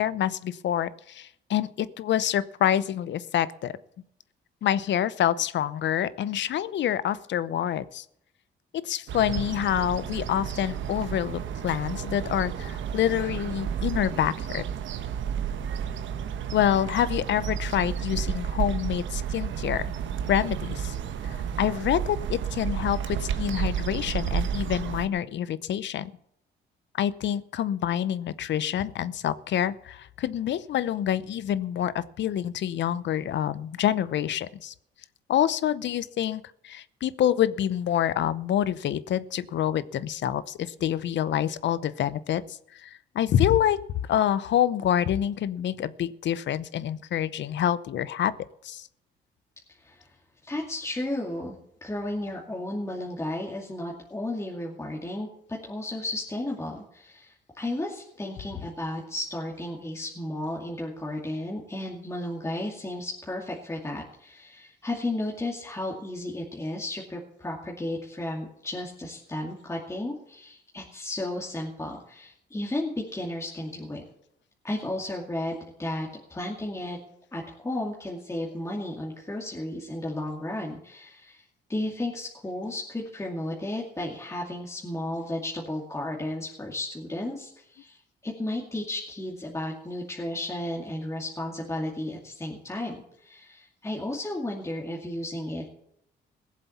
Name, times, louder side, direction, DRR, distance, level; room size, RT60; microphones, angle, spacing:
voice 1, 0.0-3.7 4.6-8.0 8.7-14.6 16.5-19.9 20.3-20.9 21.2-26.1 27.0-34.7 35.3-43.8 44.1-48.3 48.6-48.8, left 10 dB, 65° left, 17 dB, 0.7 m, -27 dB
cadernera ingrid laura, 9.1-25.1, right 8 dB, 75° right, 1.2 m, -31 dB
voice 2, 49.8-50.1 50.4-74.0 74.6-77.0 77.3-81.4 81.7-95.7, left 1 dB, 15° left, -2 dB, 2.4 m, -33 dB
17.0 x 7.6 x 7.1 m, 0.74 s
cardioid pair, 90°, 20 cm